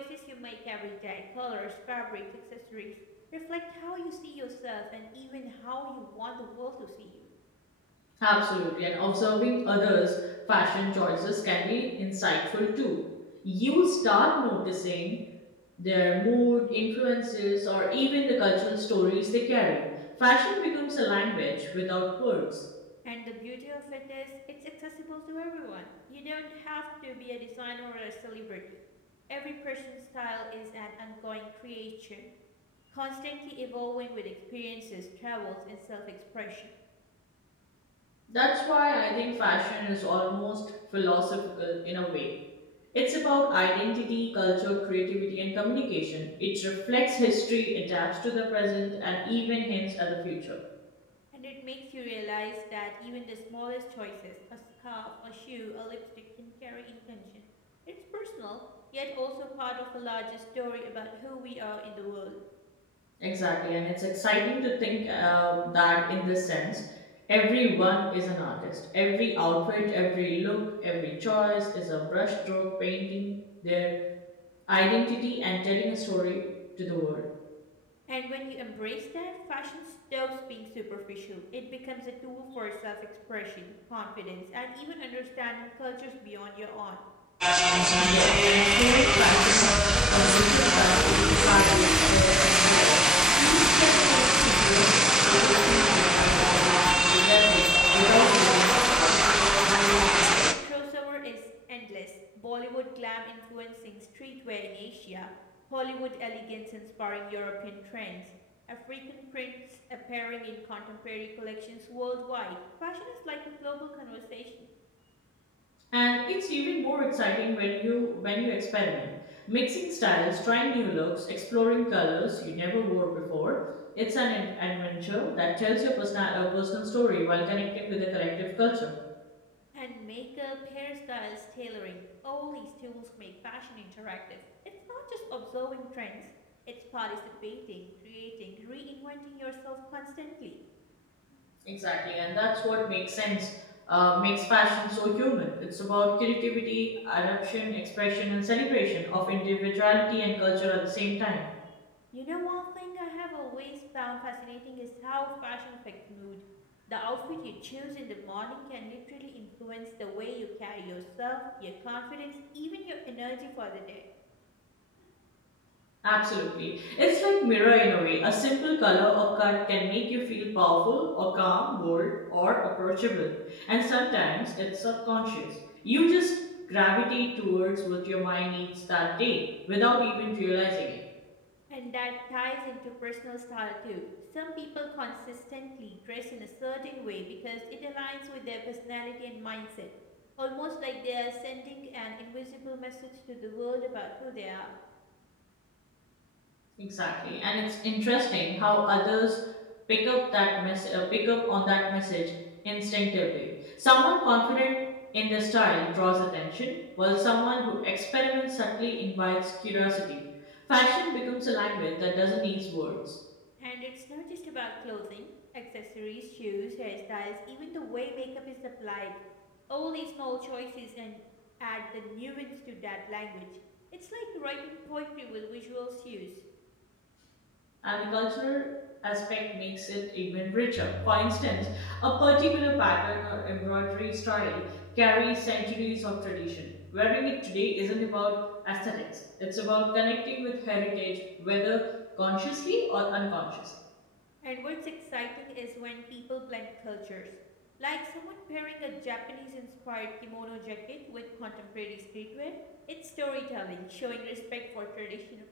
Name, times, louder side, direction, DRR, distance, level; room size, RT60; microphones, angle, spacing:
voice 1, 0.0-2.2 2.5-2.9 3.3-7.3 23.0-24.3 24.6-28.8 29.3-32.3 32.9-36.7 51.3-57.5 57.9-58.6 58.9-62.4 78.1-83.0 83.3-87.0 100.2-101.4 101.7-105.3 105.7-108.2 108.7-109.6 109.9-114.7 129.7-134.4 134.9-136.2 136.9-140.6 152.1-156.4 156.9-164.0 181.7-184.1 184.3-189.9 190.4-194.7 213.6-215.3 215.5-219.1 219.7-221.2 221.6-223.5 224.1-226.4 244.4-247.3 247.8-252.5 252.9-255.4, left 2 dB, 35° left, 3 dB, 1.2 m, -39 dB
voice 2, 8.2-13.0 13.4-15.2 15.8-19.8 20.2-22.6 38.3-40.6 40.9-42.3 42.9-50.6 63.2-66.8 67.3-73.3 73.6-73.9 74.7-76.4 76.8-77.2 88.0-93.0 93.3-96.7 97.0-97.7 97.9-99.4 115.9-123.6 124.0-128.9 141.7-143.5 143.9-151.5 166.0-175.5 175.8-176.3 176.7-179.4 179.7-181.0 196.8-199.4 199.9-202.2 202.6-204.8 205.1-210.2 210.5-213.2 227.8-228.7 229.0-238.3 238.6-239.0 239.4-241.8 242.2-243.6, left 2 dB, 55° left, -7 dB, 1.8 m, -27 dB
sound 1, 87.4-100.5, equal, 5° right, 0.4 m, -22 dB
Bass guitar, 230.8-237.0, left 2 dB, 65° right, 1.2 m, -42 dB
12.0 x 4.8 x 6.0 m, 1.2 s
head